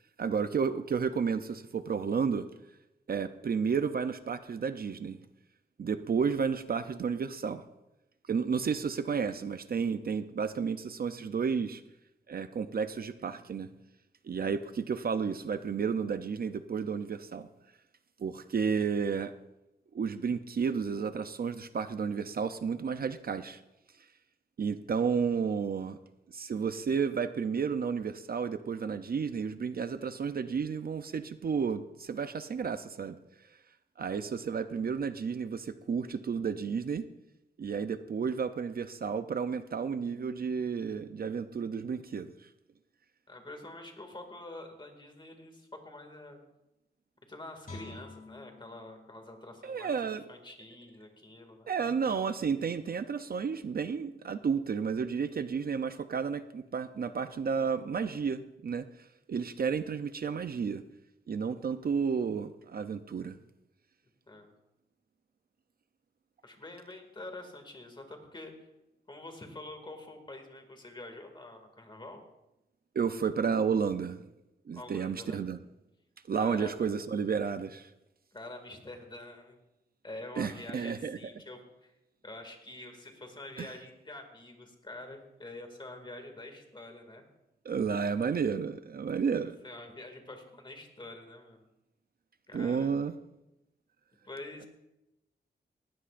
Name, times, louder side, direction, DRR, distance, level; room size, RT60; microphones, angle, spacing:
voice 1, 0.2-2.4 3.1-5.2 5.8-7.6 8.3-11.8 12.3-13.7 14.2-17.5 18.2-19.3 19.9-23.6 24.6-26.0 26.3-33.2 34.0-37.0 37.6-42.5 49.6-50.2 51.7-58.9 59.3-60.8 61.3-63.4 72.9-74.2 74.7-75.6 76.3-77.9 80.4-81.2 83.6-83.7 87.6-89.6 92.5-93.2, right 6 dB, 55° right, 10 dB, 0.6 m, -32 dB
voice 2, 43.3-46.4 47.3-51.7 64.3-64.6 66.4-68.7 69.1-72.2 74.7-75.4 76.3-76.8 78.3-79.6 80.0-81.9 82.2-87.2 89.6-91.7 92.5-93.0 94.3-94.7, left 2 dB, 25° left, 4 dB, 2.3 m, -46 dB
Guitar, 47.6-50.8 51.2-51.4, left 2 dB, 45° left, 2.7 m, -50 dB
20.0 x 15.5 x 2.5 m, 0.93 s
wide cardioid pair, 120°, 19 cm